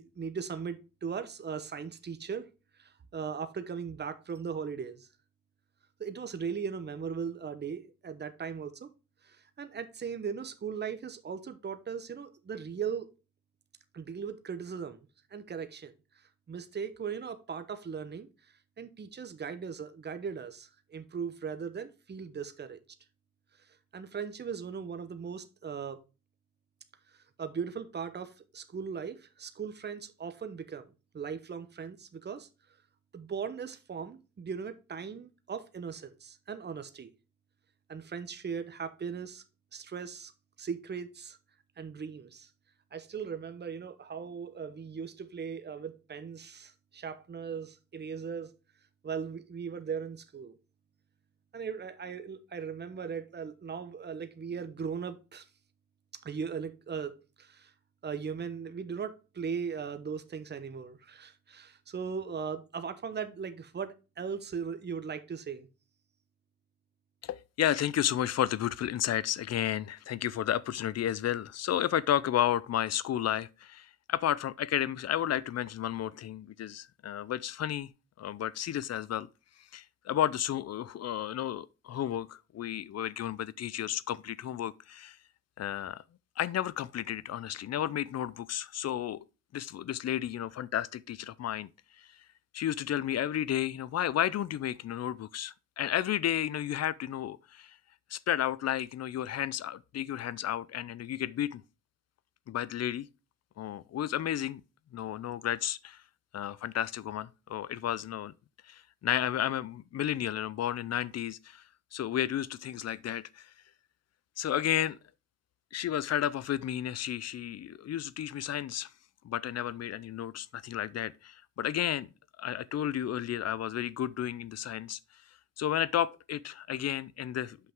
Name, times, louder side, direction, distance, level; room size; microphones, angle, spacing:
voice 1, 0.0-2.5 2.8-5.1 6.0-8.9 9.2-13.1 13.9-15.9 16.5-18.3 18.8-22.8 23.7-26.0 27.1-32.5 33.1-37.1 37.9-39.4 39.7-40.3 40.6-41.4 41.8-42.5 42.9-48.5 49.0-50.5 51.5-55.4 56.2-57.1 57.4-57.7 58.0-65.7, right 6 dB, 35° right, 0.9 m, -38 dB
voice 2, 67.2-77.9 78.2-79.3 79.7-85.2 85.6-86.0 86.4-89.2 89.5-91.7 92.5-97.8 98.1-101.6 102.5-103.1 103.6-104.6 104.9-106.0 106.3-108.3 108.7-111.6 111.9-113.5 114.4-115.0 115.7-118.9 119.2-122.1 122.4-125.0 125.6-127.6, left 11 dB, 55° left, 0.5 m, -32 dB
7.8 x 5.8 x 3.6 m
cardioid pair, 115°, 32 cm